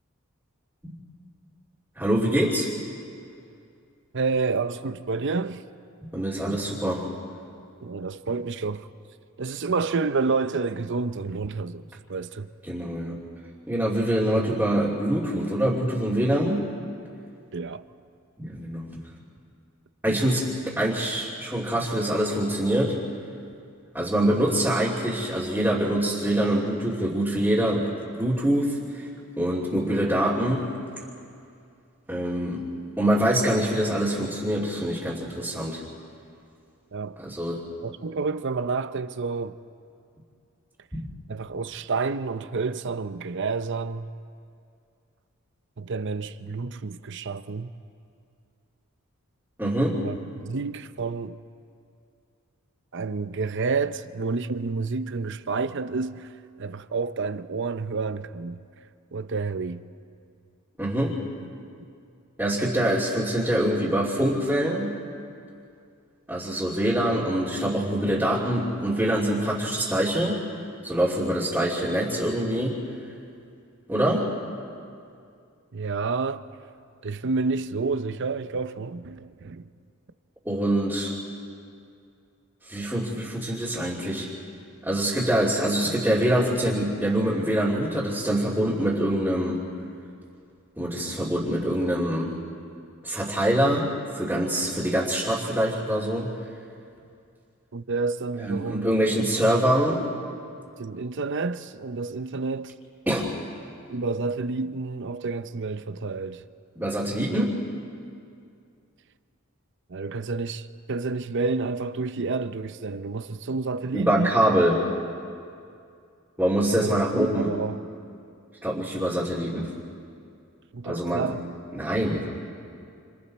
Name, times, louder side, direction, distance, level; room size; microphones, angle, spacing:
voice 1, 2.0-2.7 6.1-7.1 12.7-13.2 13.7-16.7 18.4-19.0 20.0-23.0 23.9-27.9 28.2-29.1 29.4-30.7 32.1-32.6 33.0-35.8 37.2-37.6 40.9-41.1 49.6-50.1 60.8-61.2 62.4-65.0 66.3-70.4 70.8-72.8 73.9-74.3 80.4-81.1 82.6-84.3 84.8-89.6 90.8-92.3 93.0-96.3 98.4-100.0 103.1-103.3 106.8-107.6 113.9-114.8 116.4-117.5 118.6-119.7 120.8-121.3 121.7-122.3, right 1 dB, 10° right, 2.8 m, -24 dB
voice 2, 4.1-5.6 7.8-8.9 9.4-11.8 12.1-12.5 14.3-14.6 17.5-17.8 36.9-37.2 37.8-39.5 41.3-44.1 45.8-47.7 49.9-50.2 50.4-51.4 52.9-58.6 59.1-59.8 75.7-76.5 77.0-79.7 97.7-99.0 100.8-102.7 103.9-106.5 109.9-114.3 116.7-117.8 120.7-121.4, right 4 dB, 55° right, 0.7 m, -29 dB
29.0 x 27.5 x 4.3 m
head